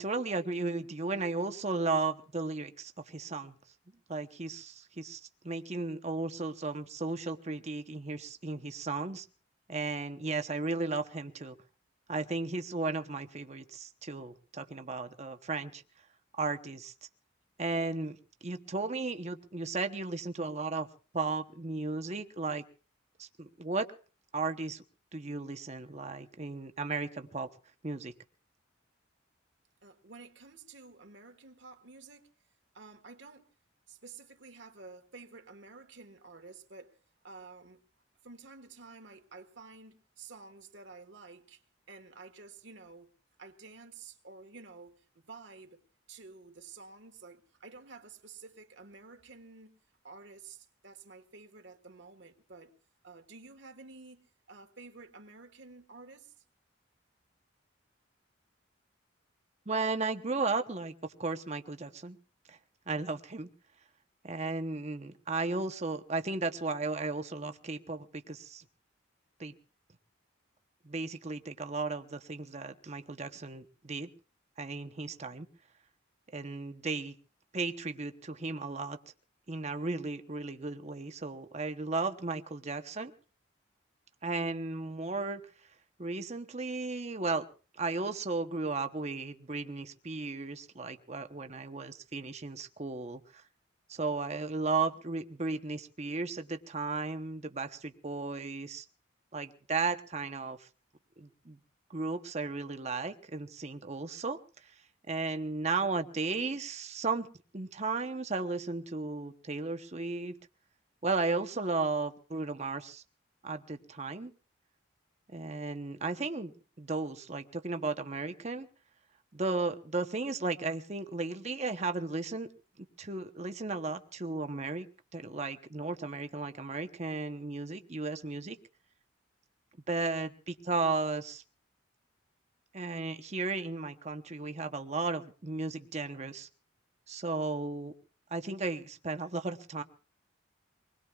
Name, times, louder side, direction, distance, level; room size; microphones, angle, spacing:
voice 1, 0.0-3.5 4.1-9.2 9.7-11.5 12.1-15.8 16.4-16.9 17.6-18.2 18.4-20.9 21.1-22.6 23.2-23.9 24.3-24.8 25.1-27.5 27.8-28.1 59.7-62.2 62.5-62.6 62.9-63.5 64.2-68.6 69.4-69.5 70.8-74.1 74.6-75.5 76.3-77.1 77.5-79.0 79.5-83.1 84.2-85.4 86.0-87.5 87.8-93.4 93.9-98.8 99.3-100.7 101.2-101.6 101.9-104.7 105.1-107.3 107.5-110.3 111.0-113.0 113.4-114.3 115.3-118.7 119.3-122.5 123.0-124.9 125.1-128.6 129.9-131.4 132.7-136.5 137.1-137.9 138.3-139.8, right 3 dB, 35° right, 0.9 m, -35 dB
voice 2, 29.8-32.3 32.7-33.5 33.9-37.0 37.2-37.8 38.2-41.6 41.9-43.1 43.4-45.8 46.1-49.8 50.0-52.7 53.0-56.3, right 4 dB, 65° right, 1.5 m, -51 dB
25.0 x 20.5 x 2.4 m
head